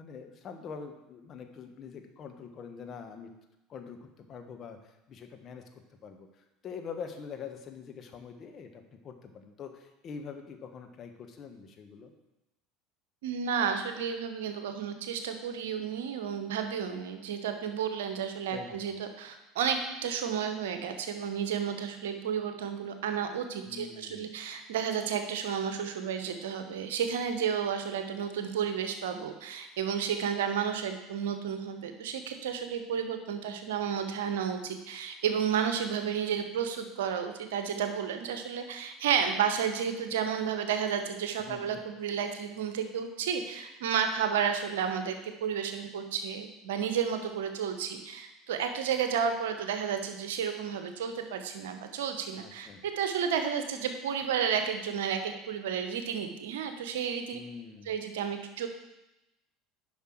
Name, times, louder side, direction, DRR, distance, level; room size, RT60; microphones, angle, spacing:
voice 1, 0.0-3.3 3.7-5.6 6.0-6.3 6.6-12.1 18.5-18.8 23.7-24.4 41.5-41.8 52.4-52.8 57.3-57.9, left 6 dB, 40° left, 5 dB, 1.2 m, -44 dB
voice 2, 13.2-57.4 57.8-58.7, right 7 dB, 70° right, 7 dB, 1.0 m, -32 dB
10.5 x 5.8 x 4.6 m, 0.95 s
figure-of-eight pair, 70°, 0 cm